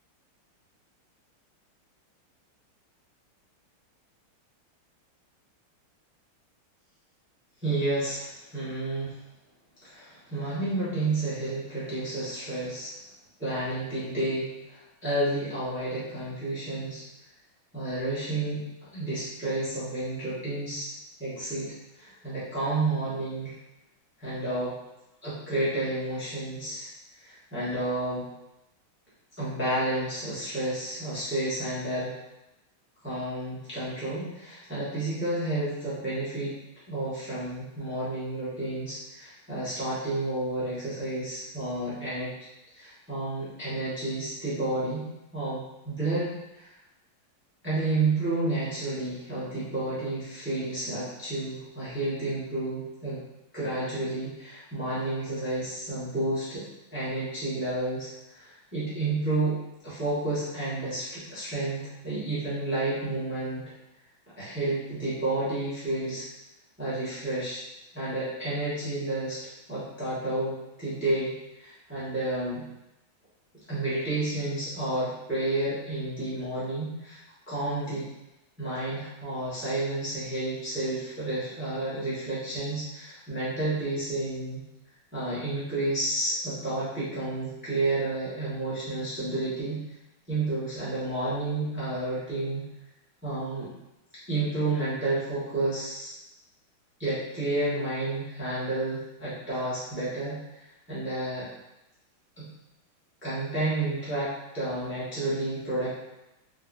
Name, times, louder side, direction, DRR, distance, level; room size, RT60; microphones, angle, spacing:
voice 1, 7.6-9.2 9.8-12.9 13.4-17.0 17.7-18.6 18.9-20.9 21.2-21.7 21.9-23.5 24.2-24.7 25.2-26.9 27.2-28.3 29.4-32.1 33.0-36.5 36.9-42.3 42.7-46.7 47.6-53.2 53.5-56.6 56.9-59.6 59.8-63.6 64.4-66.3 66.8-67.6 67.9-69.4 69.7-72.7 73.7-77.2 77.5-78.1 78.6-84.6 85.1-89.8 90.3-92.6 93.2-93.7 94.3-96.1 97.0-100.4 100.9-101.5 102.4-102.5 103.2-106.0, right 2 dB, 10° right, -11 dB, 0.7 m, -31 dB
3.6 x 2.9 x 2.5 m, 0.95 s
omnidirectional pair, 2.3 m